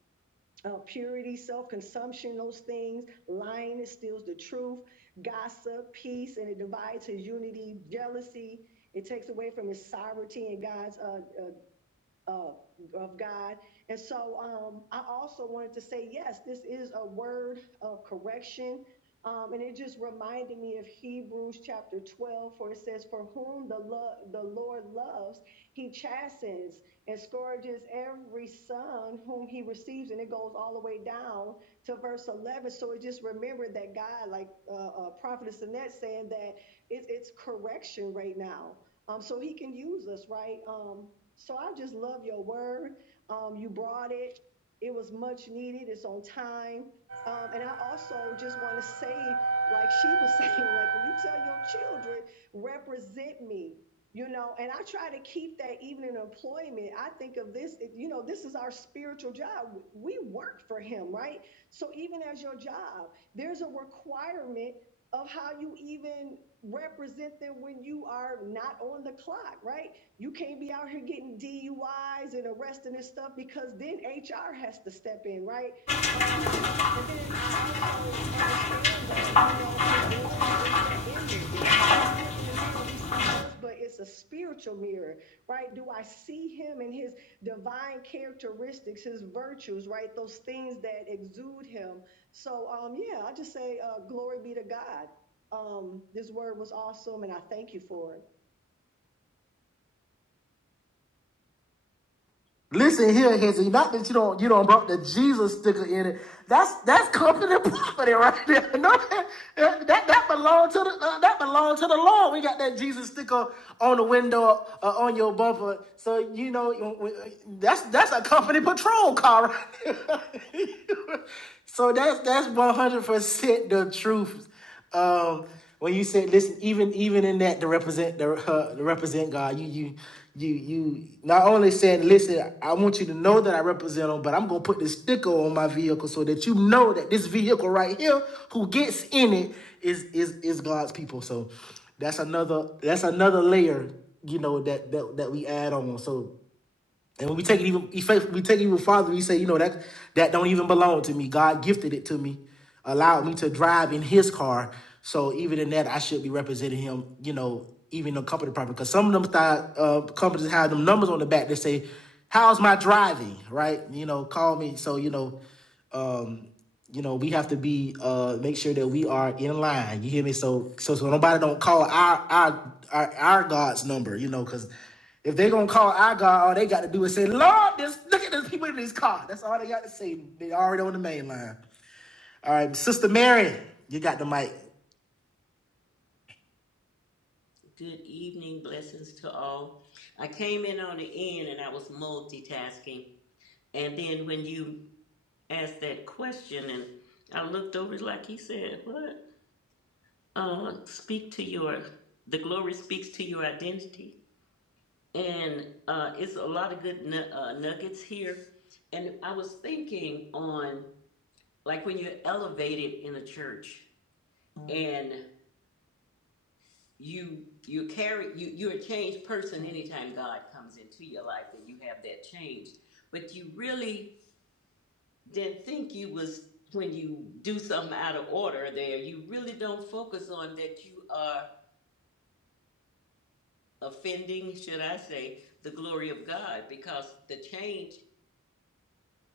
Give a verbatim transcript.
Uh, purity, self-consumption, those things. Lying, it steals the truth. Gossip, peace, and it divides his unity. Jealousy, it takes away from his sovereignty and God's uh, uh, uh, of God. And so um, I also wanted to say, yes, this is a word of correction. Um, and it just reminded me of Hebrews chapter twelve, where it says, for whom the, lo- the Lord loves, he chastens and scourges every son whom he receives. And it goes all the way down to verse eleven. So it just remembered that God, like uh, uh, Prophetess Annette saying, that it, it's correction right now. Um, so he can use us, right? Um, so I just love your word. Um, you brought it. It was much needed. It's on time. Um, and I also just want to say, like she was saying, like when you tell your children, represent me, you know, and I try to keep that even in employment. I think of this, you know, this is our spiritual job. We work for him, right? So even as your job, there's a requirement of how you even represent them when you are not on the clock, right? You can't be out here getting D U Is and arresting and stuff, because then H R has to step in, right? Um, and then also, but it's a spiritual mirror, right? Do I see him in his divine characteristics, his virtues, right? Those things that exude him. So, um, yeah, I just say, uh, glory be to God. Um, this word was awesome, and I thank you for it. Listen here, Hezzy, not that you don't you don't brought the Jesus sticker in it. That's that's company property right there. No, that that belongs to the uh, that belongs to the Lord. We got that Jesus sticker on the window, uh, on your bumper. So you know that's that's a company patrol car right there. So that's that's one hundred percent the truth. Um, when you said, listen, even even in that to represent the uh, to represent God, you you. You you not only said, listen, I want you to know that I represent him, but I'm going to put this sticker on my vehicle so that you know that this vehicle right here, who gets in it, is is is God's people. So that's another that's another layer, you know, that that, that we add on. So, and when we take it even we take it even farther, we say, you know, that that don't even belong to me. God gifted it to me, allowed me to drive in his car. So even in that, I should be representing him, you know, even the company property, because some of them start, uh, companies have them numbers on the back that say, how's my driving, right? You know, call me. So, you know, um, you know, we have to be, uh, make sure that we are in line. You hear me? So, so, so nobody don't call our, our, our, our God's number, you know, because if they're going to call our God, all they got to do is say, Lord, this, look at these people in this car. That's all they got to say. They already on the main line. All right, Sister Mary, you got the mic. Good evening, blessings to all. I came in on the end and I was multitasking. And then when you asked that question and I looked over like he said, what? Uh, speak to your, the glory speaks to your identity. And uh, it's a lot of good nu- uh, nuggets here. And I was thinking on, like when you're elevated in a church and you you carry you you're a changed person anytime God comes into your life and you have that change, but you really didn't think you was, when you do something out of order there, you really don't focus on that you are offending, should I say, the glory of God, because the change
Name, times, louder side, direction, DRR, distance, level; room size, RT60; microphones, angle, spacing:
voice 1, 0.6-8.6 8.9-11.6 12.3-18.8 19.2-26.8 27.1-31.6 31.9-38.8 39.1-41.1 41.4-42.9 43.3-44.4 44.8-46.9 47.2-49.4 49.7-53.8 54.1-64.7 65.1-75.8 76.1-76.6 76.9-95.1 95.5-98.2, right 3 dB, 40° right, 10 dB, 0.8 m, -38 dB
sound 1, 47.1-52.2, right 4 dB, 85° right, 1.7 m, -29 dB
Radiator - Fills up with water, 75.9-83.4, left 3 dB, 30° left, 1.0 m, -27 dB
voice 2, 102.7-115.8 116.1-125.4 125.8-141.7 142.0-143.9 144.2-146.3 147.2-152.4 152.8-157.6 157.9-162.0 162.3-165.3 165.9-166.4 166.9-172.6 172.9-174.9 175.2-181.5 182.2-183.6 183.9-184.5, equal, 5° left, 8 dB, 0.7 m, -23 dB
voice 3, 187.8-193.1 193.4-194.8 195.5-196.9 197.3-199.2 200.3-201.9 202.3-204.1 205.1-208.4 208.9-210.9 211.7-213.8 214.6-215.3 217.0-222.6 223.1-224.1 225.3-226.4 226.7-231.5 233.8-238.1, left 3 dB, 90° left, 6 dB, 1.5 m, -35 dB
24.5 x 11.0 x 3.8 m, 0.62 s
head